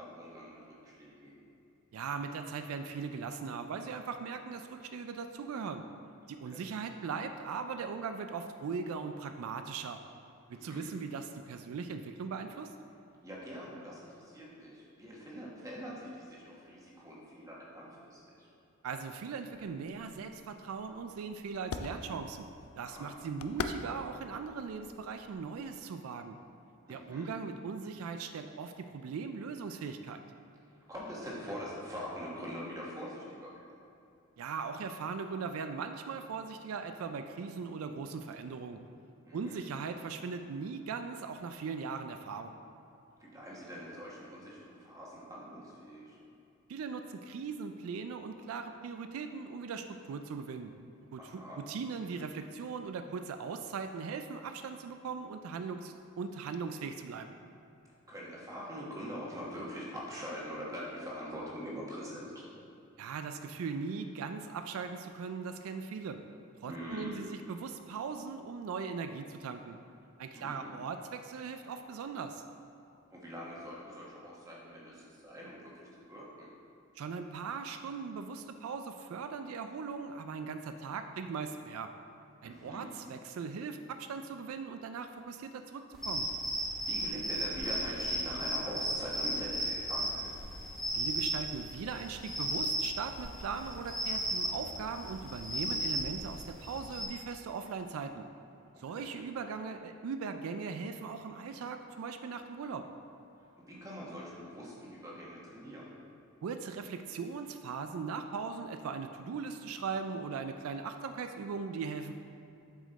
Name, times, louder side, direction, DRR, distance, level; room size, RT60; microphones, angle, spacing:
voice 1, 0.0-1.3 6.5-6.7 10.5-10.9 13.2-18.5 22.8-23.2 26.9-27.3 30.9-33.5 39.2-39.7 43.2-46.2 51.2-51.6 58.1-62.4 66.7-67.2 70.3-70.7 73.1-76.5 81.0-81.1 82.4-82.8 86.9-90.3 98.9-99.1 103.5-105.9, equal, 15° right, -5 dB, 1.2 m, -44 dB
voice 2, 1.9-5.9 6.3-10.0 10.5-12.7 18.8-22.5 22.8-26.4 26.9-30.2 34.4-38.8 39.3-42.6 46.7-50.7 51.1-57.3 63.0-66.2 66.6-69.8 70.2-72.4 77.0-81.9 82.4-86.3 90.9-98.3 98.8-102.8 106.4-112.1, right 5 dB, 80° right, 7 dB, 0.3 m, -39 dB
sound 1, 19.5-25.8, left 4 dB, 90° left, 0.4 m, -44 dB
sound 2, 85.9-97.0, right 1 dB, ahead, 1.4 m, -35 dB
7.5 x 5.1 x 4.0 m, 2.8 s
head